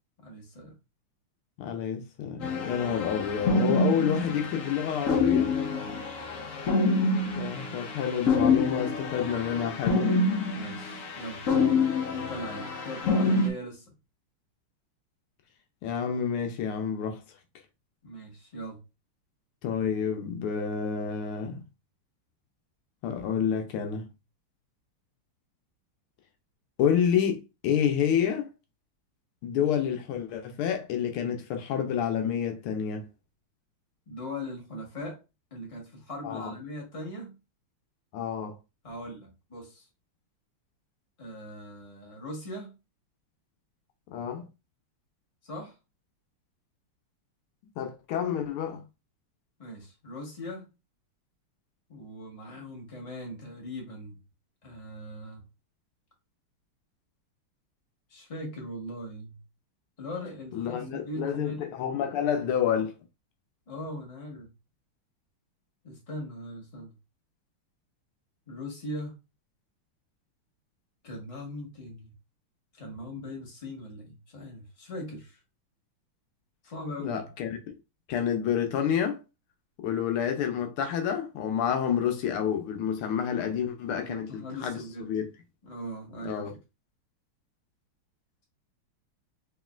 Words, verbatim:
عليه السلام. عليه السلام. يا نهار أبيض، هو أول واحد يكتب باللغة العربية؟ طب حلو، المعلومة استفدنا منها. حلو. ماشي يلا هي لسه. يا عم ماشي يا عم، براحتك. ماشي يلا. طيب آه، هقول لك أنا. قول لي إيه هي دول الحلفاء اللي كانت في الحرب العالمية التانية؟ دول الحلفاء اللي كانت في الحرب اه العالمية التانية. اه هقول لك بص. آه روسيا. اه صح. طب كمل بقى. ماشي روسيا، ومعاهم كمان تقريبا آه مش فاكر والله، اللي هو لا، الاتحاد لا- السوفيتي لازم ت... باين. هما ثلاث دول. اه ما انا عارف. استنى استنى. روسيا كان معاهم مين تاني؟ كان معاهم باين الصين ولا ايه؟ مش عارف، مش فاكر. صعب أوي لا، دي. كانت كانت بريطانيا والولايات المتحدة، ومعاهم روسيا، أو بالمسمى القديم بقى كانت الاتحاد الاتحاد السوفيتي. السوفيتي. اه ايوه. اه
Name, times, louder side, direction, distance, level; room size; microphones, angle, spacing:
voice 1, 0.2-0.7 5.7-6.0 10.5-11.4 12.1-13.8 18.0-18.8 34.1-35.2 35.5-37.3 38.8-39.9 41.2-42.7 45.4-45.7 49.6-50.7 51.9-54.2 54.6-55.4 58.1-59.4 60.0-61.6 63.7-64.5 65.8-66.9 68.5-69.2 71.0-72.1 72.7-75.4 76.6-77.2 84.0-85.3 85.6-86.6, left 1 dB, 20° left, 1.2 m, -40 dB
voice 2, 1.6-5.5 7.4-10.1 15.8-17.2 19.6-21.6 23.0-24.1 26.8-28.5 29.4-33.1 36.2-36.5 38.1-38.6 44.1-44.4 47.8-48.8 60.5-62.9 77.0-77.6 78.1-79.2 79.8-84.8 85.1-85.3 86.2-86.5, left 8 dB, 80° left, 1.5 m, -29 dB
sound 1, 2.4-13.5, left 3 dB, 65° left, 0.8 m, -27 dB
5.1 x 3.0 x 2.4 m
omnidirectional pair, 2.4 m